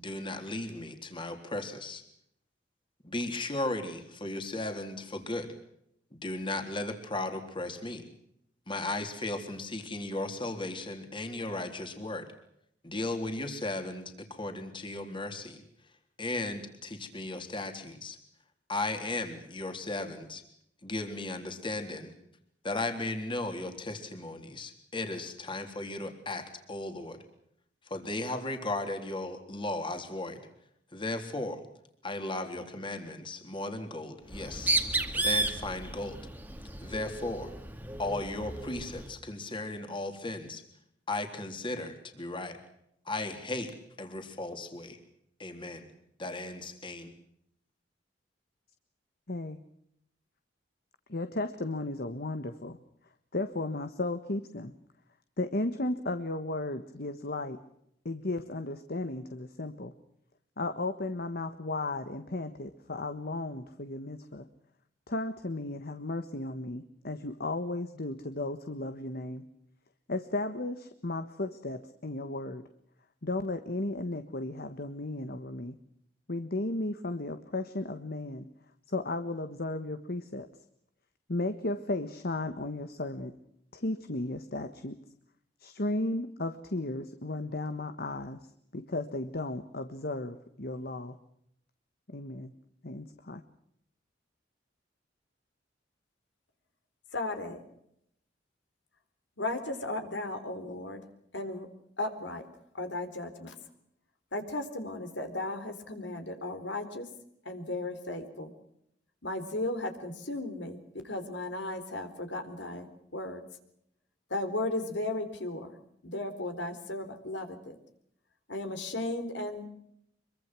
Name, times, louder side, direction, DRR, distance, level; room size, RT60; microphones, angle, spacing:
voice 1, 0.0-2.0 3.0-5.5 6.2-8.0 8.7-12.3 12.8-15.6 16.2-18.2 18.7-20.4 20.8-22.1 22.6-27.2 27.9-30.4 30.9-31.6 32.0-34.8 35.1-36.2 36.8-37.5 38.0-40.6 41.1-42.6 43.1-45.0 45.4-45.9 46.2-47.1, left 2 dB, 30° left, 6 dB, 3.6 m, -36 dB
Bird, 34.3-39.1, right 2 dB, 10° right, 2.2 m, -33 dB
voice 2, 49.3-49.6 51.1-52.8 53.3-54.7 55.4-57.6 58.0-59.9 60.6-64.5 65.1-69.4 70.1-72.6 73.2-75.8 76.3-78.5 78.9-80.5 81.3-83.4 83.7-85.0 85.6-88.4 88.7-91.2 92.1-92.5 92.8-93.4, left 2 dB, 55° left, 9 dB, 1.5 m, -35 dB
voice 3, 97.1-97.6 99.4-101.0 101.3-101.7 102.0-102.4 102.7-103.5 104.3-107.1 107.5-108.5 109.2-113.4 114.3-115.7 116.0-117.8 118.5-119.7, left 2 dB, 75° left, 8 dB, 4.0 m, -35 dB
25.5 x 23.5 x 6.1 m, 0.74 s
head